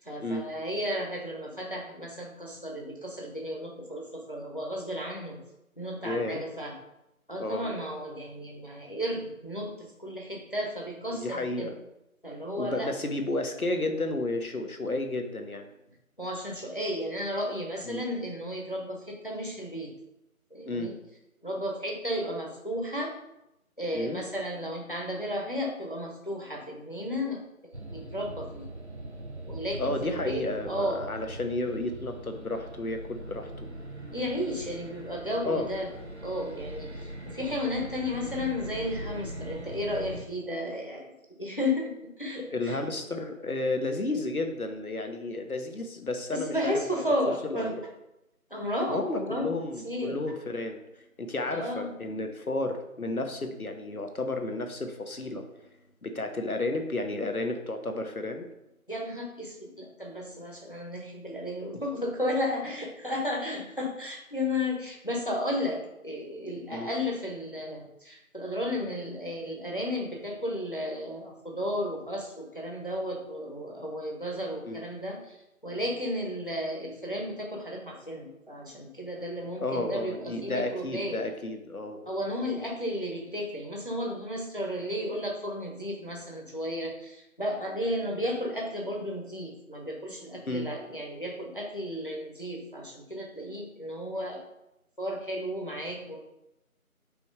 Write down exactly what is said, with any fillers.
ف إمم. فهي لمّا فتح مثلًا كسّر بيكسّر الدنيا وينُط فوق السفرة، هو غصبٍ عنّه ينُط على ياه! الحاجة فعلًا. آه طبعًا، آه. ما هو يعني ما قِرد بينُط في كل حتّة دي فبيكسّر وكده، حقيقة. فاللي هو وب لأ. بس بيبقوا أذكيا جدًا وش شُقَي جدًا يعني. هو عشان شُقَي، يعني أنا رأيي مثلًا إمم. إن هو يتربّى في حتّة مش في البيت، إمم. فاهمني؟ يتربّى في حتّة يبقى مفتوحة، آآ إمم. مثلًا لو أنت عندك بير أو حاجة تبقى مفتوحة في جنينة يتربّى فيها، ولكن آه، في دي البيت حقيقة ب آه. علشان ي يتنطّط براحته وياكل براحته. يعيش، يعني بيبقى جو آه. ده، آه، يعني وفي حيوانات تانية مثلًا زي الهامستر، أنت إيه رأيك فيه ده يعني؟ الهامستر آآ لذيذ جدًا، يعني لذيذ بس أنا بس مش عارف باحسّه بقى فار، بخصوص الأمر ما أمراض، هُم أمراض كلّهم كتير. كلّهم فيران، أنتِ عارفة آه. إن الفار من نفس ال يعني يُعتبر من نفس الفصيلة بتاعة الأرانب، يعني الأرانب تعتبر فيران؟ يا نهار أسود! لأ طب بس بقى عشان أنا باحب الأرانب وباكلها يا نهاري! بس هاقول لك آآ إمم. الأقل في ال في الأضرار إن ال الأرانب بتاكل خضار وخس والكلام دوّة و و وجزر إمم. والكلام ده، ولكن ال الفيران بتاكل حاجات معفنة، فعشان كده ده اللي ممكن ده آه، آه، بيبقى دي فيه ده أكيد، ميكروبات. ده أكيد، آه. هو نوع الأكل اللي بيتاكل، يعني مثلًا هو الهامستر ليه يقول لك فرن نضيف مثلًا شوية، بقى ليه؟ إنه بياكل أكل برضه نضيف، ما بياكلش الأكل إمم. الع يعني بياكل أكل نضيف، فعشان كده تلاقيه إن هو فار حلو معاك و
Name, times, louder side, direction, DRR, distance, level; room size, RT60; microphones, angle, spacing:
voice 1, 0.0-5.4 5.8-6.7 7.3-11.7 12.2-12.9 16.2-19.9 20.5-20.9 21.4-23.1 23.8-27.4 27.9-28.6 29.5-31.1 33.8-35.9 36.2-42.8 46.3-47.9 48.5-49.5 49.8-50.2 51.5-51.9 52.2-52.3 58.9-75.4 75.6-81.2 82.1-94.4 95.0-96.2, left 1 dB, 35° left, 0 dB, 1.1 m, -33 dB
voice 2, 6.0-6.4 7.4-7.7 11.1-11.7 12.6-15.7 17.8-18.0 20.7-20.9 23.9-24.2 29.8-33.5 35.4-35.7 42.5-46.8 47.5-47.7 48.9-50.8 51.2-55.4 56.0-58.5 66.7-66.9 74.6-74.8 79.6-82.0 90.4-90.7, left 2 dB, 75° left, 6 dB, 1.1 m, -32 dB
sound 1, 27.7-40.2, right 1 dB, 50° right, 0.7 m, -41 dB
5.4 x 4.2 x 4.7 m, 0.87 s
figure-of-eight pair, 175°, 43 cm